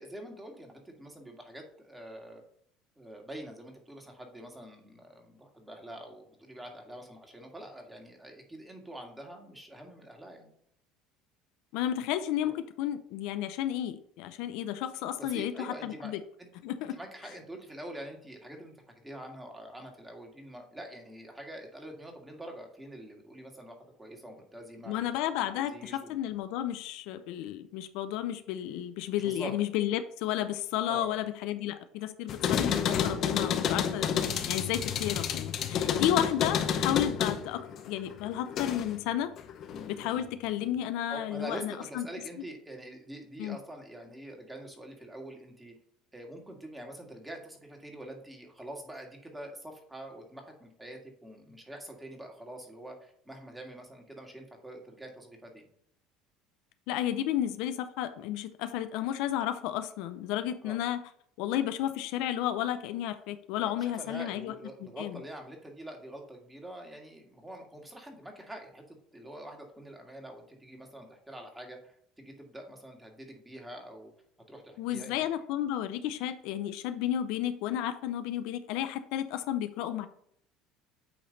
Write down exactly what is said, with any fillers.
زي ما أنت قُلت يعني حتّة مثلًا بيبقى حاجات آآ آآ باينة زي ما أنت بتقول مثلًا حد مثلًا ضحِّت بأهلها أو بتقولي باعت أهلها مثلًا عشانه، فلأ يعني أ أكيد قيمته عندها مش أهم من أهلها يعني. ما أنا ما اتخيّلتش إن هي ممكن تكون يعني عشان إيه، عشان إيه؟ ده شخص أصلًا يا نصيب ريته أيوه، حتى أنتِ ما بيحبِّك. أنتِ أنتِ معاكِ حق، أنتِ قُلتِ في الأول يعني أنتِ الحاجات اللي أنتِ حكيتيها عنها عنها في الأول دي ما لأ يعني حاجة اتقلبت مِيّة وتمانين درجة، فين اللي بتقولي مثلًا واحدة كويسة وملتزمة ما أنا بقى وما بعدها بتأذيش اكتشفت و إن الموضوع مش بال مش موضوع مش بال مش مش بال يعني مش بالظاهر. باللبس ولا بالصلاة ولا آه. بالحاجات دي لأ، في ناس كتير بتصلّي وبتوصّي ربنا ومش عارفة يعني إزاي تتقي ربنا. في واحدة حاولت بعد أك يعني بقى لها أكتر من سَنة بتحاول تكلّمني أنا آه، اللي هو أنا لسه أنا كنت أصلًا هاسألِك أنتِ اسمي يعني دي دي إمم. أصلًا يعني إيه رجّعيني لسؤالي في الأول، أنتِ آآ ممكن ت يعني مثلًا ترجعي تثقي فيها تاني والّا أنتِ خلاص بقى دي كده صفحة واتمحت من حياتِك ومش هيحصل تاني بقى خلاص، اللي هو مهما تعملي مثلًا كده مش هينفع ت ترجعي تثقي فيها تاني؟ لأ، هي دي بالنسبة لي صفحة مش اتقفلت، أنا مش عايزة أعرفها أصلًا، لدرجة إن آه. أنا والله باشوفها في الشارع اللي هو ولا كإني عارفاكِ ولا لأ، أنا عمري شايفة هاسلِّم إنها على أي ال واحدة في الغلطة اللي مكان. هي عملتها دي لأ، دي غلطة كبيرة، يعني هو هو بصراحة أنتِ معاكِ حق، يعني حتّة اللي هو واحدة تخون الأمانة وأنتِ تيجي مثلًا تحكي لها على حاجة، تيجي تبدأ مثلًا تهددِك بيها أو هتروح تحكيها أنتِ وإزاي أنا أكون باورّيكِ chat يعني الchat بيني وبينِك وأنا عارفة إن هو بيني وبينِك، ألاقي حد تالت أصلًا بيقرأه مع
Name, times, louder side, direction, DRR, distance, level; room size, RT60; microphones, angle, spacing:
voice 1, 0.0-2.4 3.0-10.5 12.4-12.5 15.2-16.5 16.9-18.7 19.0-25.0 25.6-26.1 29.2-29.6 30.9-31.2 41.1-45.7 46.1-55.7 60.6-60.8 63.6-74.1 74.5-75.3, right 1 dB, 10° right, 2 dB, 1.8 m, -45 dB
voice 2, 11.7-16.2 16.6-16.9 24.9-34.1 34.5-37.6 37.9-39.3 39.9-42.1 43.4-43.6 56.9-61.0 61.4-64.5 64.8-65.2 74.8-80.1, left 11 dB, 75° left, 10 dB, 0.5 m, -32 dB
sound 1, 32.3-39.0 39.4-40.2, left 8 dB, 50° left, 0.9 m, -30 dB
8.7 x 3.1 x 3.9 m, 0.69 s
supercardioid pair, 100°, 0 cm